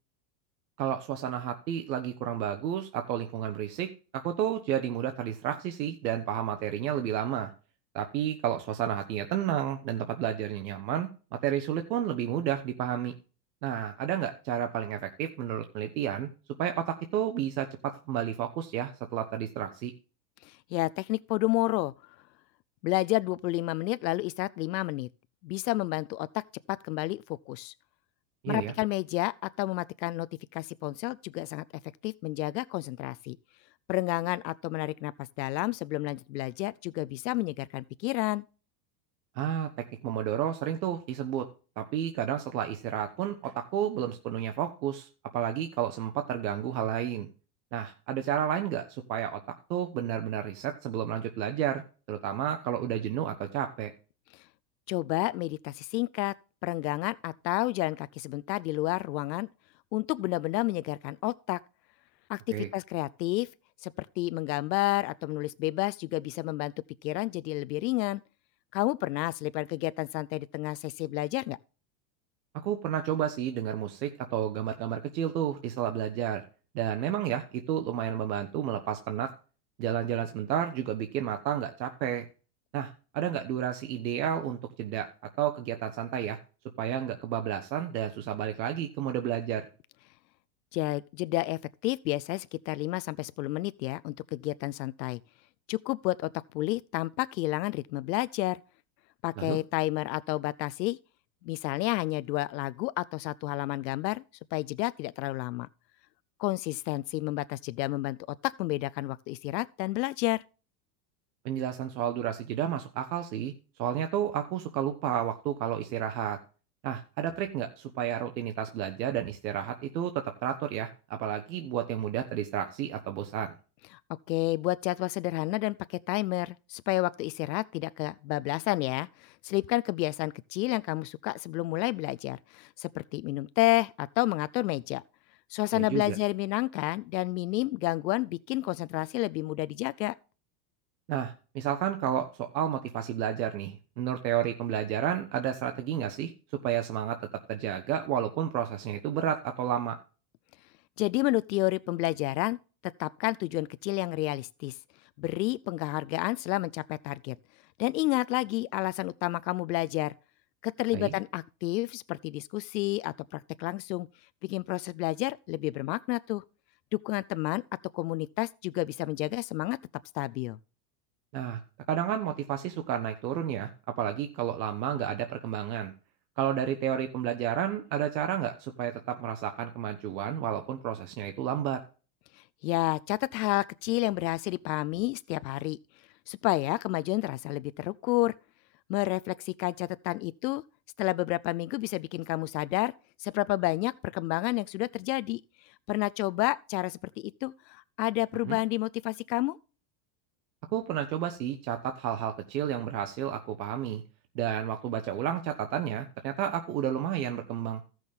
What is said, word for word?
Kalau suasana hati lagi kurang bagus atau lingkungan berisik, aku tuh jadi mudah terdistraksi sih dan paham materinya lebih lama. Tapi kalau suasana hatinya tenang dan tempat belajarnya nyaman, materi sulit pun lebih mudah dipahami. Nah, ada nggak cara paling efektif menurut penelitian supaya otak itu bisa cepat kembali fokus ya setelah terdistraksi? Ya, teknik Pomodoro. Belajar dua puluh lima menit lalu istirahat lima menit. Bisa membantu otak cepat kembali fokus. Iya ya. Merapikan meja atau mematikan notifikasi ponsel juga sangat efektif menjaga konsentrasi. Perenggangan atau menarik napas dalam sebelum lanjut belajar juga bisa menyegarkan pikiran. Ah, teknik Pomodoro sering tuh disebut. Tapi kadang setelah istirahat pun otakku belum sepenuhnya fokus, apalagi kalau sempat terganggu hal lain. Nah, ada cara lain nggak supaya otak tuh benar-benar riset sebelum lanjut belajar, terutama kalau udah jenuh atau capek? Coba meditasi singkat, perenggangan atau jalan kaki sebentar di luar ruangan untuk benar-benar menyegarkan otak. Oke. Aktivitas kreatif seperti menggambar atau menulis bebas juga bisa membantu pikiran jadi lebih ringan. Kamu pernah selipkan kegiatan santai di tengah sesi belajar nggak? Aku pernah coba sih dengar musik atau gambar-gambar kecil tuh di sela belajar. Dan memang ya, itu lumayan membantu melepas penat. Jalan-jalan sebentar juga bikin mata nggak capek. Nah, ada nggak durasi ideal untuk jeda atau kegiatan santai ya, supaya nggak kebablasan dan susah balik lagi ke mode belajar? Ja- Jeda efektif biasanya sekitar lima sampai sepuluh menit ya untuk kegiatan santai. Cukup buat otak pulih tanpa kehilangan ritme belajar. Lalu? Pakai timer atau batasi, misalnya hanya dua lagu atau satu halaman gambar supaya jeda tidak terlalu lama. Konsistensi membatas jeda membantu otak membedakan waktu istirahat dan belajar. Penjelasan soal durasi jeda masuk akal sih, soalnya tuh aku suka lupa waktu kalau istirahat. Nah, ada trik nggak supaya rutinitas belajar dan istirahat itu tetap teratur ya, apalagi buat yang mudah terdistraksi atau bosan? Oke, buat jadwal sederhana dan pakai timer supaya waktu istirahat tidak kebablasan ya. Selipkan kebiasaan kecil yang kamu suka sebelum mulai belajar, seperti minum teh atau mengatur meja. Ya Suasana juga. belajar menyenangkan dan minim gangguan bikin konsentrasi lebih mudah dijaga. Nah, misalkan kalau soal motivasi belajar nih, menurut teori pembelajaran ada strategi nggak sih supaya semangat tetap terjaga walaupun prosesnya itu berat atau lama? Jadi menurut teori pembelajaran, tetapkan tujuan kecil yang realistis. Beri penghargaan setelah mencapai target. Dan ingat lagi alasan utama kamu belajar. Baik. Keterlibatan aktif seperti diskusi atau praktek langsung bikin proses belajar lebih bermakna tuh. Dukungan teman atau komunitas juga bisa menjaga semangat tetap stabil. Nah, kadang kan motivasi suka naik turun ya, apalagi kalau lama nggak ada perkembangan. Kalau dari teori pembelajaran, ada cara nggak supaya tetap merasakan kemajuan walaupun prosesnya itu lambat? Ya, catat hal kecil yang berhasil dipahami setiap hari supaya kemajuan terasa lebih terukur. Merefleksikan catatan itu setelah beberapa minggu bisa bikin kamu sadar seberapa banyak perkembangan yang sudah terjadi. Pernah coba cara seperti itu? Ada Mhm. perubahan di motivasi kamu? Aku pernah coba sih catat hal-hal kecil yang berhasil aku pahami. Dan waktu baca ulang catatannya, ternyata aku udah lumayan berkembang.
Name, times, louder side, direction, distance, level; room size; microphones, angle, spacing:
voice 1, 0.8-7.5 7.9-13.1 13.6-16.3 16.6-19.9 28.4-28.7 39.4-39.7 40.0-41.5 41.8-47.3 47.7-49.4 49.7-51.8 52.1-53.9 62.5-62.7 72.6-76.4 76.7-79.3 79.8-82.2 82.7-85.1 85.4-86.4 86.8-89.7 99.4-99.6 111.4-113.5 113.8-116.4 116.8-123.5 135.7-136.2 141.1-146.3 146.6-147.2 147.5-150.0 160.9-161.1 171.3-171.6 171.9-173.7 174.0-175.9 176.4-181.8 198.5-198.6 200.7-204.0 204.3-207.8, right 10 dB, 85° right, 1.3 m, -31 dB
voice 2, 20.4-21.9 22.8-25.1 25.4-26.4 26.7-27.7 28.5-31.6 32.0-33.4 33.9-38.4 54.3-54.4 54.9-56.3 56.6-59.5 59.9-61.6 62.3-63.5 63.8-66.7 67.0-68.2 68.7-71.6 90.7-95.2 95.7-98.6 99.2-101.0 101.4-104.2 104.5-105.7 106.4-108.2 108.4-110.4 124.1-135.0 135.5-140.1 151.0-152.6 152.8-154.8 155.2-157.4 157.8-160.1 160.6-164.1 164.4-166.4 166.9-167.6 167.9-169.8 170.1-170.6 182.4-185.8 186.3-188.3 188.9-190.6 191.0-192.9 193.2-199.6, left 19 dB, 90° left, 0.6 m, -30 dB
15.5 x 6.2 x 3.5 m
supercardioid pair, 140°, 49 cm